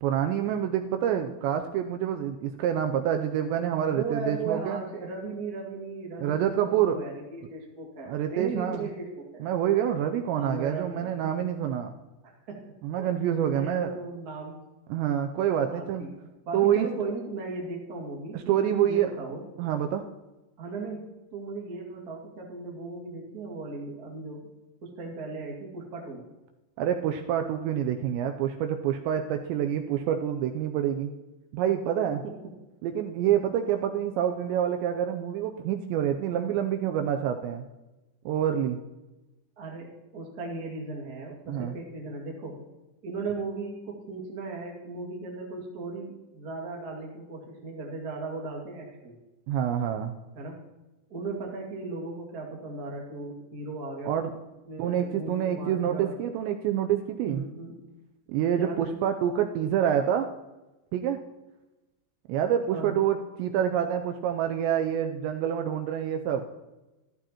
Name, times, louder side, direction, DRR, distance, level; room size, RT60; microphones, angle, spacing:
voice 1, 0.0-4.8 6.2-7.0 8.1-8.9 9.4-11.9 12.8-13.9 14.9-16.1 16.5-16.9 18.3-19.2 19.6-20.0 26.8-31.1 31.5-32.2 32.8-37.6 38.3-38.8 41.5-41.7 49.5-50.1 54.1-54.3 54.8-57.4 58.3-60.3 60.9-61.2 62.3-66.5, right 10 dB, 85° right, 5 dB, 2.6 m, -27 dB
voice 2, 3.9-9.5 10.3-11.1 12.2-13.1 13.5-14.6 15.7-19.4 20.6-24.5 24.8-26.2 32.2-32.3 39.6-42.6 43.0-49.2 50.3-50.6 51.1-54.2 54.7-56.1 57.2-57.8 58.6-58.8 62.7-63.0, right 3 dB, 65° right, -2 dB, 0.9 m, -37 dB
14.0 x 12.5 x 2.9 m, 1.1 s
omnidirectional pair, 5.6 m